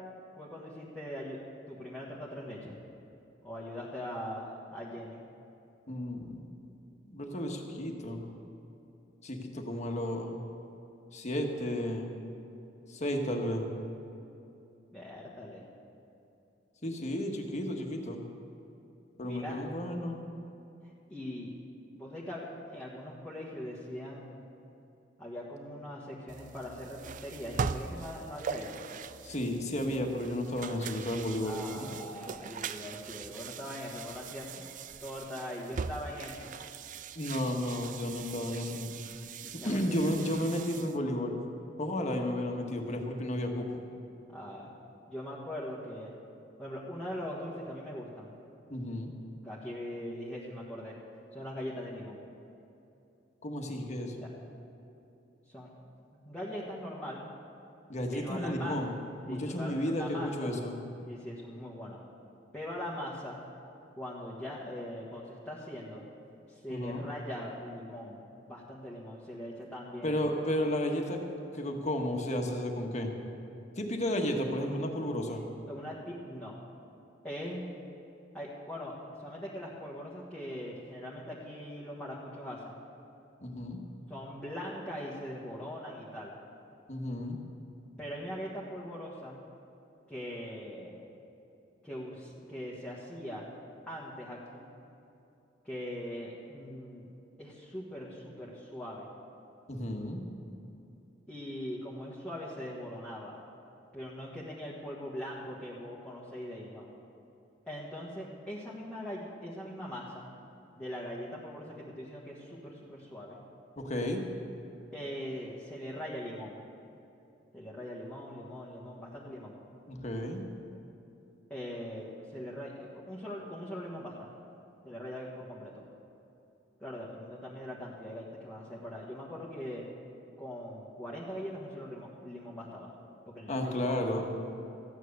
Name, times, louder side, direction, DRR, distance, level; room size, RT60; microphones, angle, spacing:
voice 1, 0.4-1.4 1.7-2.8 3.4-5.2 14.9-15.7 19.2-19.6 20.8-21.5 21.9-24.5 25.2-28.9 31.4-34.5 35.0-36.6 39.4-40.3 44.3-44.7 45.1-46.1 46.6-48.3 49.4-51.0 51.3-52.2 54.2-54.3 55.5-55.7 56.1-57.3 58.1-58.8 59.3-60.6 61.1-62.0 62.5-63.4 63.9-66.0 66.5-68.2 68.5-70.3 75.3-76.6 77.2-77.7 78.3-82.8 84.1-86.4 88.0-89.4 90.1-91.0 91.8-93.5 93.9-94.7 95.6-97.1 97.4-99.1 101.3-103.4 103.9-106.9 107.7-110.3 110.8-113.4 114.9-116.6 117.5-119.6 121.5-124.3 124.8-125.9 126.8-129.9 130.4-132.9 133.2-134.3, equal, 5° left, -6 dB, 1.5 m, -41 dB
voice 2, 5.9-6.4 7.0-8.2 9.2-10.4 11.1-12.1 12.9-13.7 16.8-18.2 19.2-20.2 29.2-31.9 37.1-38.9 39.6-41.4 41.8-43.8 48.7-49.1 53.4-54.2 57.9-58.9 59.3-60.8 66.7-67.1 70.0-71.2 71.5-73.1 73.7-75.4 83.4-83.8 86.9-87.4 99.7-100.2 113.8-114.3 119.9-120.4 133.5-134.3, left 1 dB, 40° left, 2 dB, 1.4 m, -33 dB
sound 1, 26.3-41.0, right 5 dB, 45° right, 0.4 m, -41 dB
14.5 x 9.3 x 6.6 m, 2.8 s
head